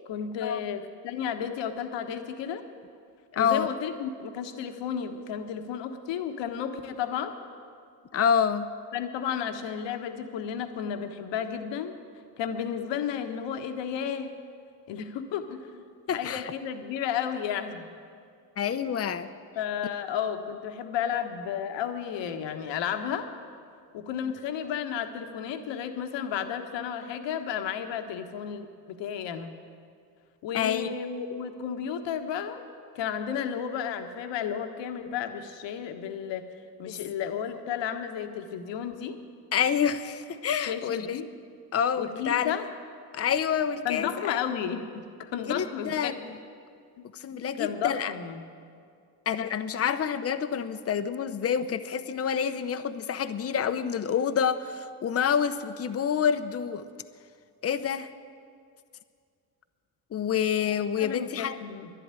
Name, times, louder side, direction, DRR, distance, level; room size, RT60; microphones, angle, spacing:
voice 1, 0.1-2.6 3.4-7.3 8.9-11.9 12.4-14.3 14.9-15.8 16.1-17.9 19.6-23.3 23.9-29.5 30.4-32.6 32.9-36.4 36.8-39.2 40.6-41.3 42.0-42.7 43.8-45.0 45.3-46.1 47.0-47.1 47.6-48.4 61.0-61.9, left 8 dB, 60° left, 7 dB, 1.3 m, -32 dB
voice 2, 3.3-3.7 8.1-8.7 16.1-16.5 18.6-19.3 30.5-30.9 36.9-37.0 39.5-41.2 41.7-42.5 43.1-44.4 45.5-46.1 47.2-48.1 49.3-56.8 57.6-58.1 60.1-61.6, left 8 dB, 30° left, 11 dB, 0.8 m, -27 dB
11.5 x 11.0 x 9.0 m, 2.3 s
hypercardioid pair, 55°, 48 cm